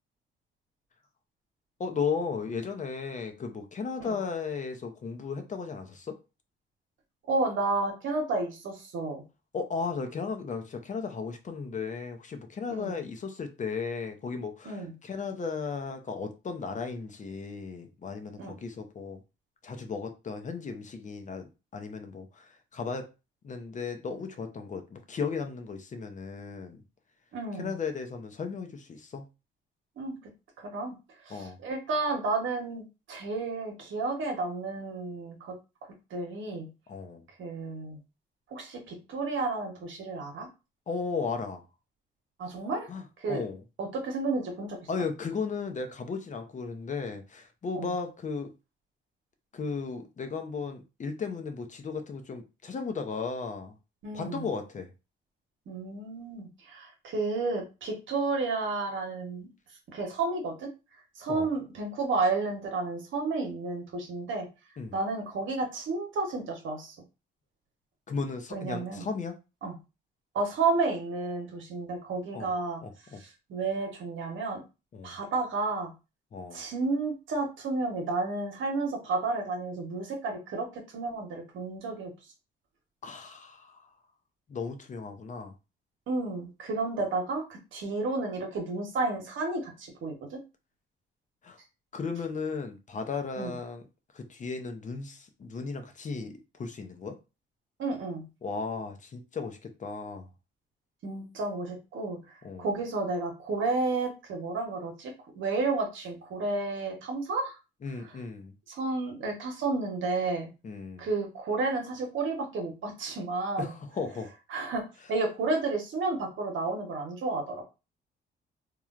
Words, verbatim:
어, 너 예전에 그 뭐 응. 캐나다에서 공부했다고 하지 않았었어? 어, 나 캐나다에 있었어. 어, 아, 나 캐나다, 나 진짜 캐나다 가고 싶었는데, 혹시 뭐 캐나다에 응, 있었을 때, 거기 뭐, 응, 캐나다가 어떤 나라인지, 뭐 아니면 응. 거기서 뭐, 자주 먹었던 현지 음식이나, 아니면 뭐, 가봤는데 너무 좋았던 것, 뭐, 기억에 남는 거 있으면은, 응, 캐나다에 대해서 한번 설명해 줄 수 있어? 응, 그, 그럼. 어, 일단 나는 제일 기억에 남는 것, 곳들이, 어, 그, 혹시 빅토리아라는 도시를 알아? 어, 알아. 아, 정말? 그, 어. 어떻게 생겼는지 본 적 있어? 아니, 그거는 내가 가보진 않고 그러는데, 뭐, 어, 막, 그, 그, 내가 한번 일 때문에 뭐 지도 같은 거 좀 찾아보다가 봤던 것 음, 같아. 음. 그, 빅토리아라는 그 섬이거든? 어, 섬, 밴쿠버 아일랜드라는 섬에 있는 도시인데, 응. 나는 거기가 진짜 진짜 좋았어. 그러면은 서- 그냥 왜냐면, 섬이야? 어, 어, 섬에 있는 도시인데 어, 거기가 어, 어, 왜 좋냐면 어, 바다가 어. 진짜 투명해. 나는 살면서 바다를 다니면서 물 색깔이 그렇게 투명한 데를 본 적이 없어. 아, 너무 투명하구나. 음, 그런데다가 그 뒤로는 이렇게 눈 쌓인 산이 같이 보이거든? 그러면은 응, 바다랑 그 뒤에는 눈, 눈이랑 같이 볼 수 있는 거야? 응, 응. 와, 진짜 멋있겠다. 어, 진짜 멋있고, 거기서 내가 고래, 그 뭐라 그러지? 고- 웨일 워칭, 고래 탐사? 응, 응, 선을 탔었는데 응. 그 고래는 사실 꼬리밖에 못 봤지만 이게 고래들이 수면 밖으로 나오는 걸 안 좋아하더라고.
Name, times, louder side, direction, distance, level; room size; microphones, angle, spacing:
voice 1, 1.8-6.2 9.5-19.2 19.6-21.5 21.7-23.1 23.4-26.8 27.6-29.2 31.3-31.6 36.9-37.2 40.9-41.6 42.9-43.6 44.9-48.5 49.5-53.7 54.1-54.9 61.3-61.5 64.8-64.9 68.1-69.4 72.3-72.5 72.8-73.2 74.9-75.1 76.3-76.6 83.0-83.9 84.5-85.5 91.4-91.6 91.9-93.8 94.1-97.2 98.4-100.3 102.4-102.7 107.8-108.5 110.6-111.1 113.6-114.3, left 5 dB, 35° left, 0.5 m, -35 dB
voice 2, 7.3-9.2 12.7-13.0 14.6-14.9 18.4-18.5 27.3-27.7 30.0-30.1 30.6-30.9 31.2-35.5 36.1-36.7 37.4-38.0 38.5-40.5 42.4-42.9 43.2-43.4 43.8-44.8 47.7-47.9 54.0-54.4 55.7-59.5 59.9-60.7 61.2-64.5 64.9-67.0 68.5-69.1 69.6-69.7 70.3-72.8 73.2-74.6 75.0-75.9 76.5-82.1 86.1-90.4 93.4-93.5 97.8-98.2 101.0-107.6 108.7-110.5 111.0-113.7 114.5-114.8 115.1-117.6, right 3 dB, 70° right, 1.0 m, -31 dB
3.1 x 2.2 x 2.4 m
cardioid pair, 95°, 21 cm